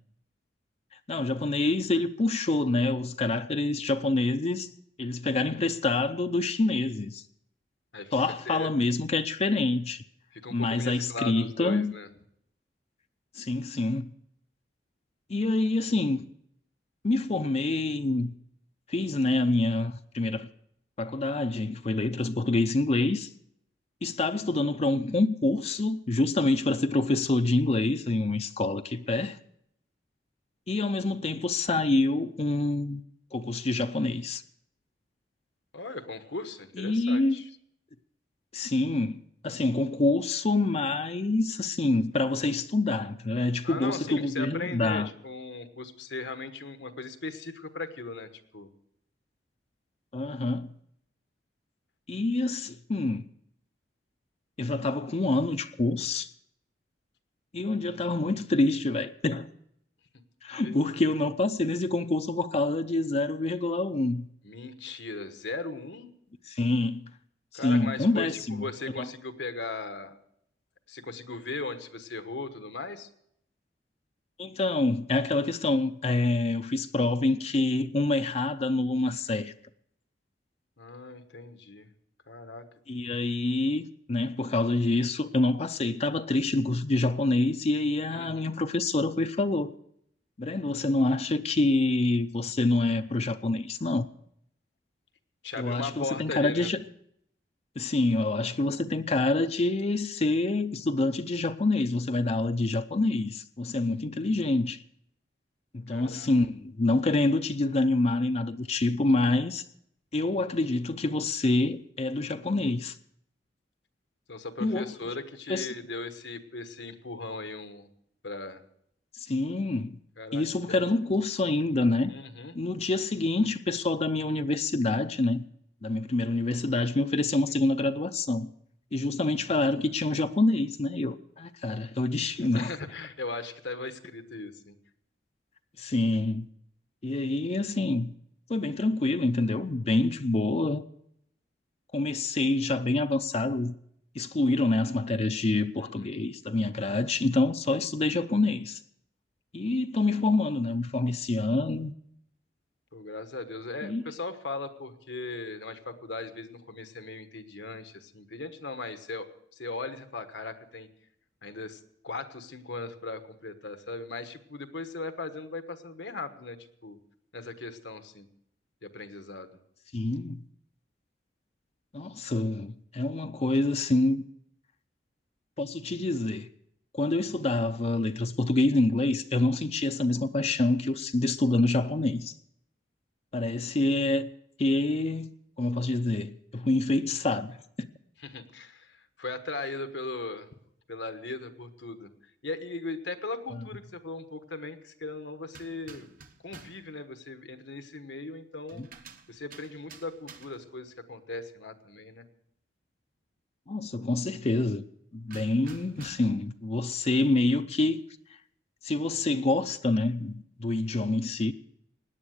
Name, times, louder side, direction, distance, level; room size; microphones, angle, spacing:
voice 1, 1.1-4.7 5.0-7.2 8.1-10.0 10.5-11.9 13.3-14.1 15.3-16.2 17.0-18.3 18.9-20.5 21.0-23.3 24.0-29.4 30.7-33.0 33.3-34.4 36.8-37.4 38.5-45.1 50.1-50.7 52.1-53.2 54.6-56.3 57.5-59.5 60.4-64.3 66.5-67.1 67.5-68.7 69.0-69.1 74.4-79.5 82.9-89.7 90.4-94.1 95.6-96.8 97.8-104.8 105.7-109.6 110.1-113.0 114.6-114.9 115.5-115.7 119.1-120.0 120.3-122.1 122.6-125.4 125.8-128.5 128.9-132.7 135.8-136.5 137.0-138.1 138.5-140.8 141.9-143.7 144.1-148.8 149.5-151.9 153.8-154.0 169.9-170.4 171.9-174.2 175.6-176.5 176.9-182.4 183.3-184.3 184.6-185.3 185.6-187.9 198.8-198.9 203.7-204.8 205.1-208.0 208.8-211.5, left 2 dB, 35° left, 0.5 m, -27 dB
voice 2, 7.9-8.7 10.3-12.1 35.7-37.4 43.6-48.7 60.6-60.8 64.4-66.1 67.5-70.2 70.9-73.1 80.8-81.9 82.3-82.7 88.1-88.5 95.4-96.7 105.9-106.3 114.3-117.9 118.2-118.6 120.2-120.8 122.1-122.6 127.5-127.6 132.5-134.7 145.7-146.1 152.9-160.9 161.4-166.6 166.8-167.0 167.3-168.3 168.8-169.6 188.2-190.5 190.9-192.1 192.4-196.1 196.4-198.8 199.3-202.2, left 3 dB, 85° left, 1.3 m, -38 dB
sound 1, 195.5-196.9 198.7-200.7 205.3-206.5, right 4 dB, 50° right, 1.1 m, -50 dB
17.0 x 10.0 x 6.5 m
head